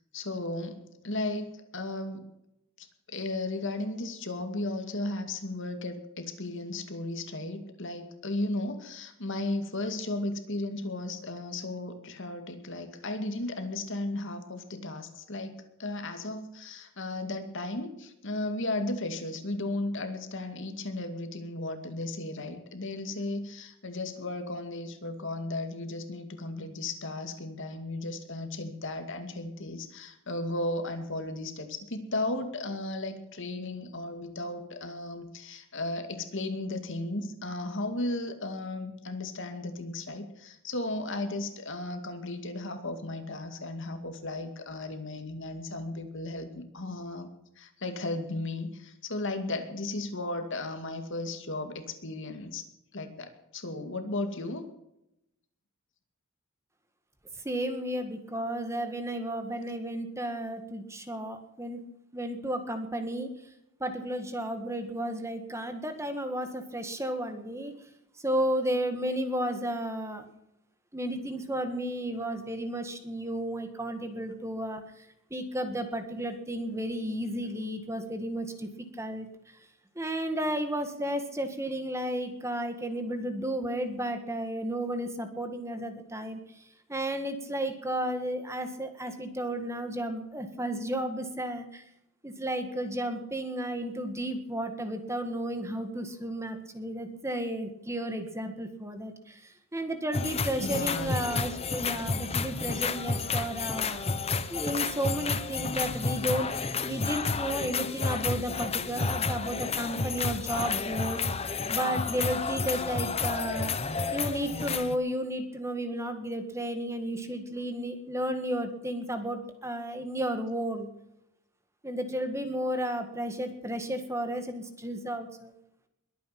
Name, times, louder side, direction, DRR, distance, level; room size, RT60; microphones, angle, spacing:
voice 1, 0.0-2.3 2.8-47.3 47.6-52.7 52.9-54.7 100.6-101.2, left 2 dB, 60° left, 7 dB, 2.3 m, -35 dB
voice 2, 57.4-61.8 62.1-63.3 63.8-67.7 68.2-70.2 70.9-78.7 78.9-79.3 79.9-86.6 86.9-91.8 92.2-104.0 104.5-106.5 106.8-113.8 114.1-120.9 121.8-125.6, right 1 dB, 15° right, 7 dB, 1.7 m, -33 dB
sound 1, 100.1-115.0, left 4 dB, 30° left, 0.9 m, -31 dB
22.0 x 9.3 x 6.0 m, 0.81 s
head